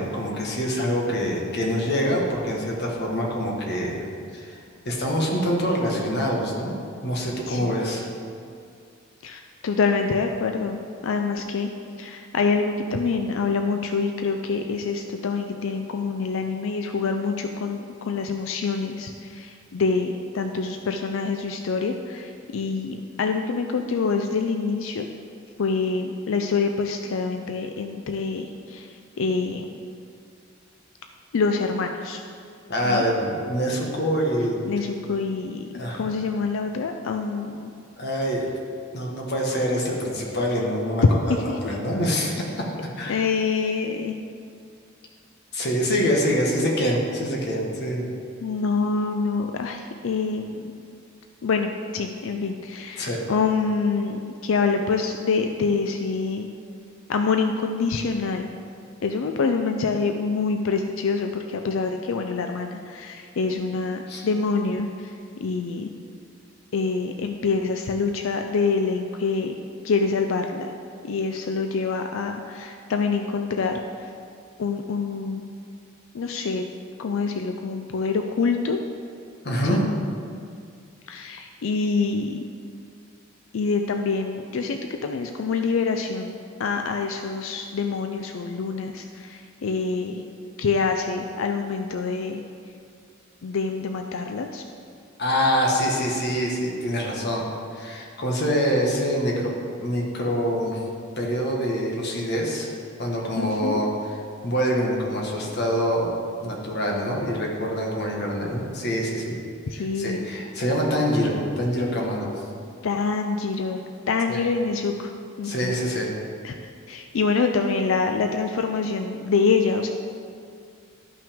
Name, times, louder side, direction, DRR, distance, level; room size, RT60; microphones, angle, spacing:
voice 1, 0.0-4.0 4.3-6.7 7.0-8.1 32.7-34.6 35.7-36.1 38.0-38.5 38.9-42.5 43.0-43.2 45.5-48.0 53.0-53.2 64.1-64.2 79.4-79.8 95.2-97.5 97.7-100.8 101.2-102.7 103.0-104.2 104.4-106.1 106.4-109.4 109.7-112.4 114.3-114.4 115.4-116.1, equal, 55° left, -1 dB, 1.4 m, -25 dB
voice 2, 7.5-7.8 9.2-11.7 12.0-25.1 25.6-29.7 31.3-32.2 32.8-33.0 34.6-35.7 35.9-37.7 41.3-41.6 43.1-44.2 48.4-50.7 51.4-56.5 57.1-58.5 59.0-65.1 65.4-65.9 66.7-69.5 69.8-70.7 71.0-74.1 74.6-75.4 76.1-76.6 77.0-78.8 79.7-79.9 81.1-82.4 83.5-86.3 86.6-90.2 90.6-92.4 93.4-94.6 103.4-103.8 109.7-110.3 112.8-115.1 115.4-115.7 116.4-119.9, left 4 dB, 75° left, 5 dB, 0.4 m, -26 dB
12.0 x 5.7 x 3.5 m, 2.3 s
head